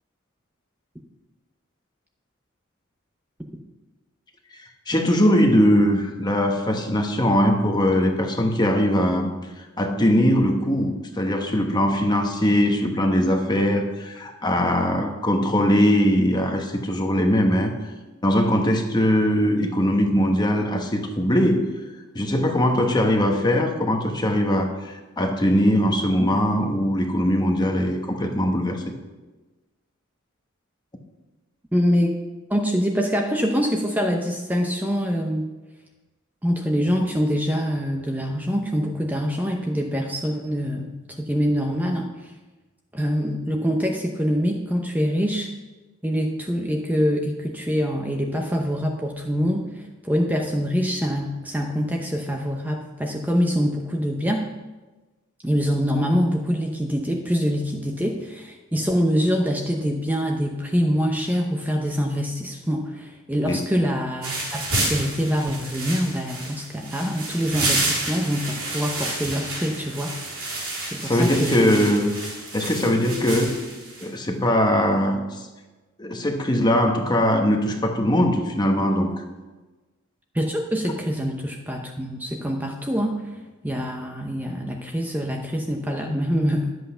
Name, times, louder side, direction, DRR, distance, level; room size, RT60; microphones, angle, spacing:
voice 1, 4.9-9.3 9.8-17.7 18.2-21.6 22.1-28.9 63.5-63.6 71.0-72.1 72.5-73.5 74.0-75.4 76.0-79.1, equal, 20° left, 3 dB, 1.2 m, -21 dB
voice 2, 31.7-32.2 32.5-35.5 36.4-40.9 41.2-42.3 42.9-45.5 46.0-54.4 55.4-70.5 70.9-71.9 80.3-86.7, equal, 10° right, 1 dB, 0.8 m, -25 dB
sound 1, 64.2-74.1, right 2 dB, 75° right, 4.1 m, -30 dB
11.0 x 8.0 x 5.6 m, 1.2 s
head